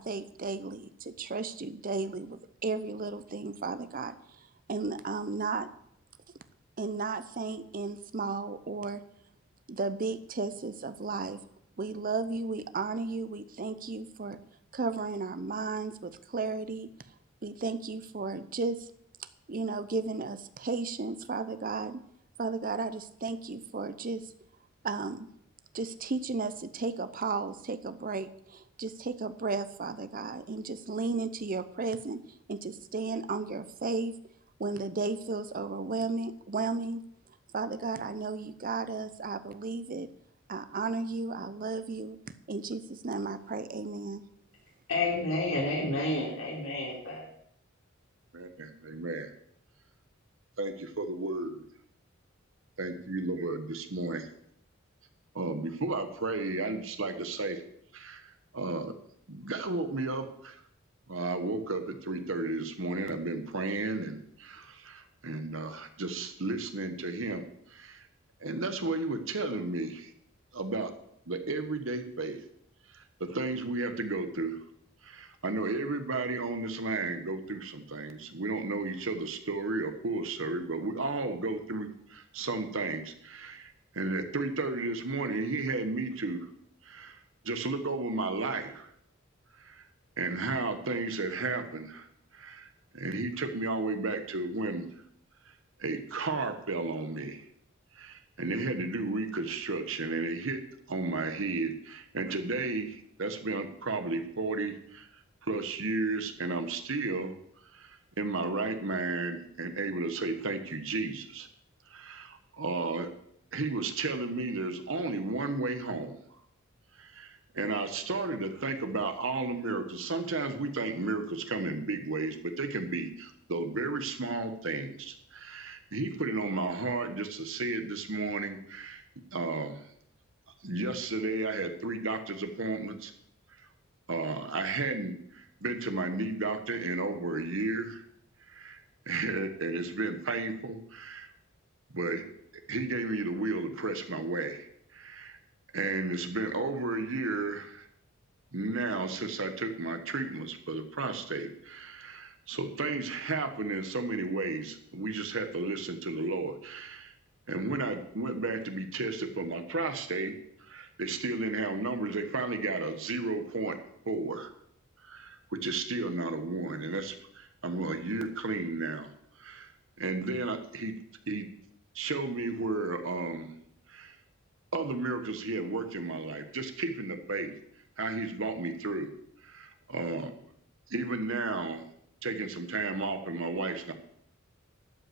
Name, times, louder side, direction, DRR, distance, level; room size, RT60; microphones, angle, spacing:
voice 1, 0.0-4.1 4.7-5.7 6.8-9.0 9.7-11.4 11.8-14.4 14.7-16.9 17.4-18.9 19.5-22.0 22.4-24.2 24.8-25.3 25.7-32.2 32.5-34.1 34.6-37.0 37.5-40.1 40.5-42.2 42.5-44.2, right 4 dB, 45° right, 13 dB, 0.7 m, -34 dB
voice 2, 44.9-47.2, left 2 dB, 80° left, -4 dB, 4.0 m, -30 dB
voice 3, 48.3-49.3 50.6-51.6 52.8-54.3 55.3-57.6 57.9-58.2 58.5-58.9 59.3-60.6 61.1-67.4 67.7-68.1 68.4-70.1 70.5-70.9 71.3-72.4 72.9-74.6 75.0-86.5 86.8-87.2 87.4-88.9 89.6-89.9 90.2-92.1 92.3-94.9 95.4-95.5 95.8-97.4 97.9-105.1 105.4-107.3 107.7-111.5 111.9-113.1 113.5-116.2 117.0-129.0 129.3-129.8 130.6-133.1 134.1-138.0 138.5-138.8 139.1-141.3 141.9-142.3 142.7-145.4 145.7-147.9 148.5-157.1 157.5-160.4 160.7-163.8 164.0-164.5 165.0-169.1 169.4-169.7 170.0-170.9 171.3-171.5 171.9-173.5 173.9-174.2 174.7-177.6 178.0-179.1 179.4-180.3 180.9-181.9 182.2-183.9, right 3 dB, 70° right, 8 dB, 1.3 m, -33 dB
12.0 x 5.7 x 8.0 m, 0.70 s
head